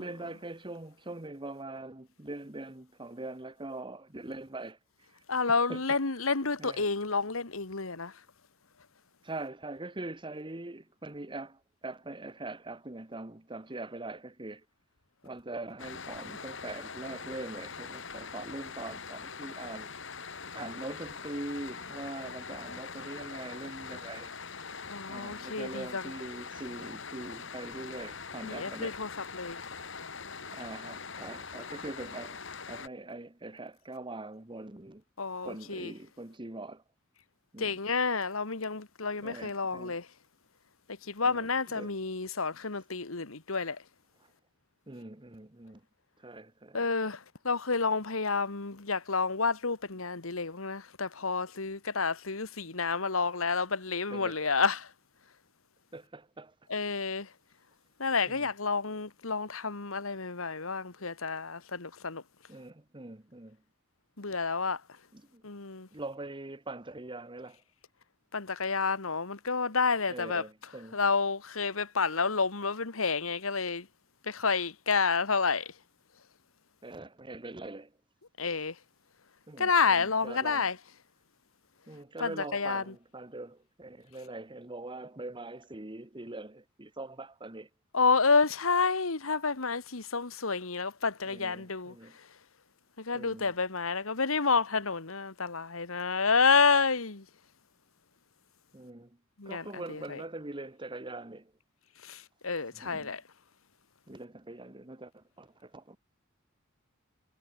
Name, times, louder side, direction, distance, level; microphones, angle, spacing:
voice 1, 0.0-5.2 5.7-5.8 6.2-6.3 6.6-6.9 9.2-14.6 15.2-19.9 20.5-24.3 25.1-29.0 30.5-35.0 35.4-36.8 37.5-37.7 39.2-40.0 41.3-41.5 41.7-41.9 43.5-43.7 44.2-44.3 44.9-45.8 46.2-46.8 54.1-54.4 55.9-56.5 58.3-58.5 62.5-63.6 65.1-65.4 65.9-67.6 70.1-71.0 76.8-77.9 79.5-80.7 81.9-87.7 91.2-92.1 93.1-93.5 98.7-99.2 99.4-101.5 102.7-103.2 104.1-106.0, right 2 dB, 25° right, 1.3 m, -43 dB
voice 2, 5.3-8.2 24.9-26.0 28.4-29.6 35.2-35.9 37.6-40.1 40.9-43.8 46.7-54.9 56.7-57.3 58.0-62.2 64.2-64.8 65.4-65.9 68.3-70.4 70.9-73.9 74.2-75.7 78.4-78.8 79.6-80.8 82.2-82.9 87.9-92.3 93.0-97.3 99.4-100.2 102.0-103.2, left 4 dB, 85° left, 1.8 m, -29 dB
sound 1, 15.8-32.9, left 5 dB, 65° left, 5.9 m, -43 dB
head